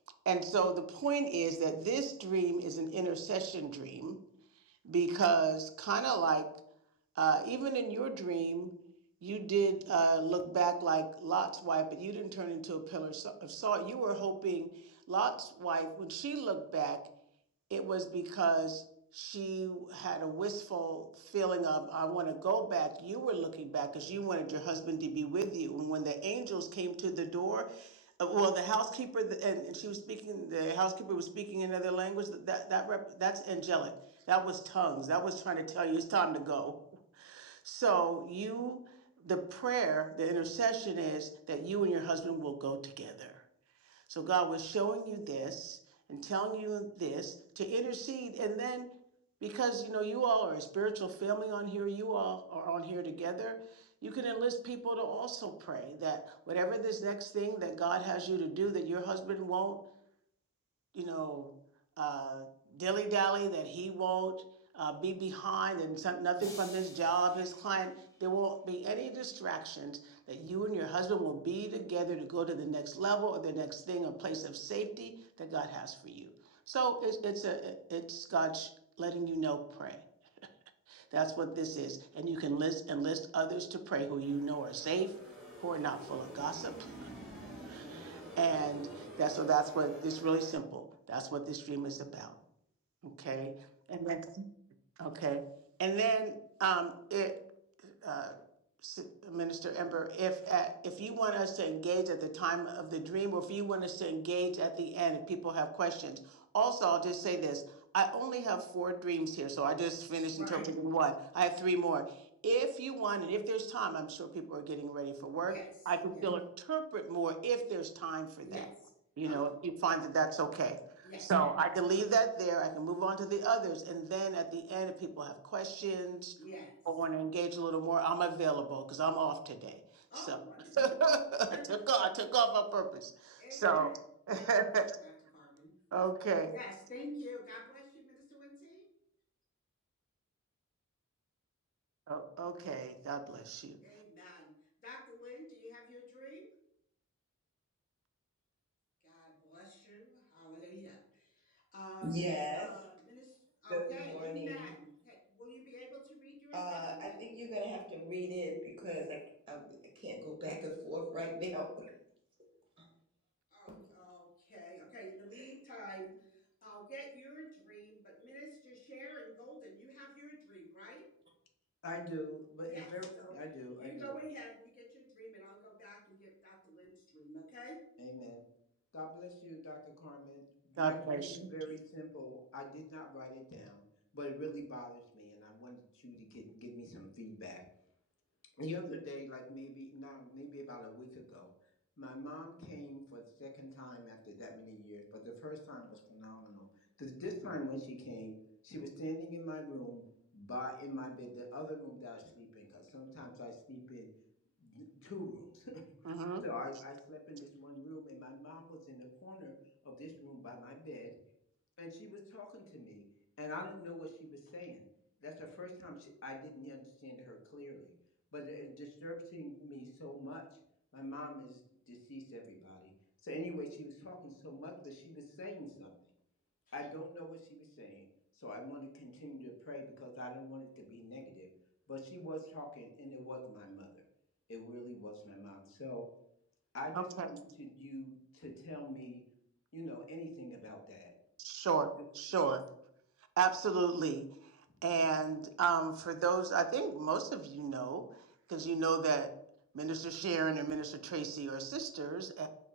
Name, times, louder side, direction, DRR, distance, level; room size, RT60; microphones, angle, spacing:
voice 1, 0.3-4.2 4.8-6.5 7.2-8.7 9.2-14.7 15.1-17.0 17.7-18.8 19.1-27.9 28.2-33.9 34.3-36.7 37.2-38.8 39.2-43.4 44.1-45.8 46.1-48.9 49.4-53.6 54.0-59.8 60.9-61.5 62.0-64.3 64.7-67.9 68.2-75.1 75.4-76.3 76.7-78.7 79.0-80.0 80.9-85.1 85.6-87.1 87.7-92.3 93.0-93.5 93.9-94.4 95.0-95.4 95.8-97.3 97.8-98.4 98.8-107.6 107.9-112.1 112.4-115.5 115.9-116.4 116.7-118.5 119.2-120.8 121.3-126.3 126.9-129.8 130.3-130.4 130.8-133.9 134.3-135.0 135.9-136.5 142.1-143.8 180.8-181.5 206.1-206.4 236.9-237.3 241.4-242.6 243.4-244.2 244.8-248.0 248.5-249.3 249.7-252.5, right 5 dB, 70° right, 10 dB, 0.3 m, -33 dB
sound 1, 66.4-68.7, left 2 dB, 15° left, 0.3 m, -53 dB
sound 2, 84.2-90.6, right 1 dB, ahead, 1.1 m, -49 dB
voice 2, 115.4-116.3 118.4-118.9 119.2-119.4 121.0-121.5 126.4-126.7 130.1-130.9 131.5-131.6 133.4-134.0 134.3-135.7 136.5-138.8 143.8-144.5 144.8-146.5 149.0-152.2 152.5-157.2 163.5-171.1 172.6-172.9 173.1-173.3 173.7-177.8 181.7-181.8, equal, 40° left, -3 dB, 1.1 m, -50 dB
voice 3, 152.0-152.7 153.7-154.7 156.5-159.2 159.5-161.9 162.8-162.9 163.7-163.8 165.3-165.5, equal, 25° right, 0 dB, 0.7 m, -40 dB
voice 4, 171.8-174.1 178.0-178.4 178.9-183.8 184.1-187.6 188.6-191.5 192.0-196.7 197.0-198.3 198.6-200.0 200.3-204.1 204.6-205.8 206.4-209.5 209.8-211.1 211.8-213.0 213.4-214.9 215.2-217.9 218.3-220.6 220.9-221.6 221.9-222.9 223.2-225.9 226.7-228.0 228.4-231.5 231.9-234.0 234.5-236.0 236.7-239.2 239.7-241.1 242.0-242.1, left 1 dB, 55° left, 3 dB, 0.7 m, -46 dB
4.4 x 2.1 x 3.6 m, 0.71 s
head